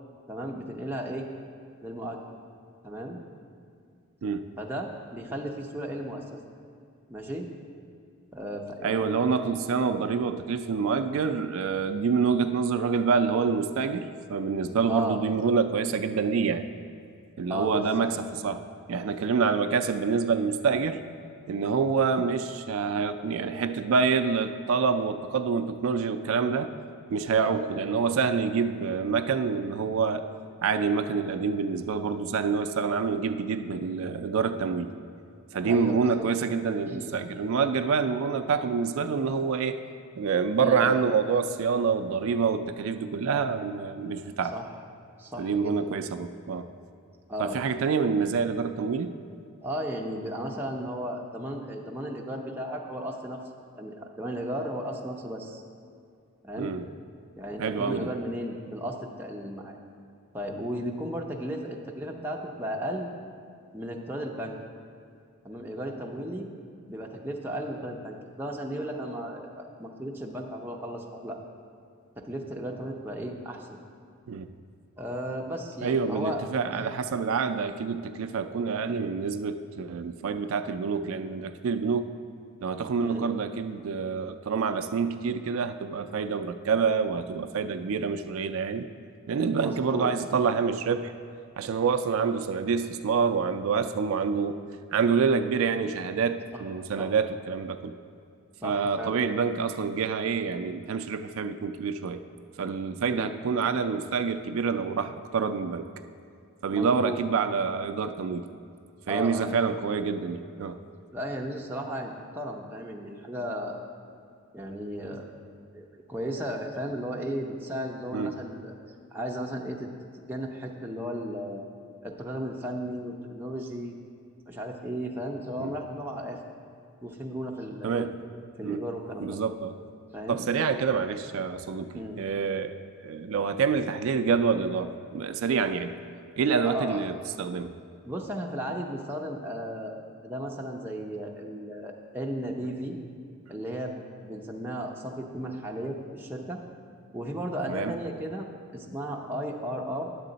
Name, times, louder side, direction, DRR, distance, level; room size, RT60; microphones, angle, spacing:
voice 1, 0.3-1.3 1.8-2.2 2.8-3.2 4.6-6.4 7.1-7.5 8.3-9.3 14.9-15.2 17.5-18.1 27.3-27.6 35.6-36.3 36.9-37.2 40.6-41.0 44.5-44.7 45.2-45.8 47.3-47.6 49.6-53.4 53.7-55.6 56.4-56.8 57.4-59.8 60.3-63.1 63.7-64.6 65.4-66.5 66.9-71.4 72.2-73.8 75.0-76.4 76.7-76.9 83.0-83.3 89.5-90.1 96.5-96.6 97.0-97.1 98.6-99.3 103.1-103.4 106.7-107.2 109.1-109.5 111.1-113.8 114.5-115.3 115.7-118.7 119.1-119.9 120.3-121.7 122.0-124.0 124.5-126.4 127.0-128.1 128.6-129.4 130.1-130.4 132.0-132.2 136.6-137.0 138.0-143.0 143.5-144.0 144.2-146.6 147.1-148.5 148.7-150.1, equal, 10° right, -1 dB, 0.6 m, -35 dB
voice 2, 8.8-16.7 17.4-18.6 18.9-21.0 21.5-26.7 27.1-30.2 30.6-34.9 35.5-39.8 40.2-44.5 45.4-46.7 47.4-49.2 56.6-56.8 57.6-58.1 74.3-74.5 75.8-82.1 82.6-88.9 89.3-91.1 91.6-94.6 94.9-97.9 98.6-102.2 102.6-105.9 106.6-108.5 109.1-110.8 118.1-118.3 125.6-125.7 127.8-128.1 128.6-128.8 129.2-129.7 130.3-132.7 133.0-135.9 136.4-137.7 147.7-148.0, right 5 dB, 75° right, 9 dB, 0.3 m, -27 dB
9.8 x 7.5 x 3.9 m, 2.3 s
head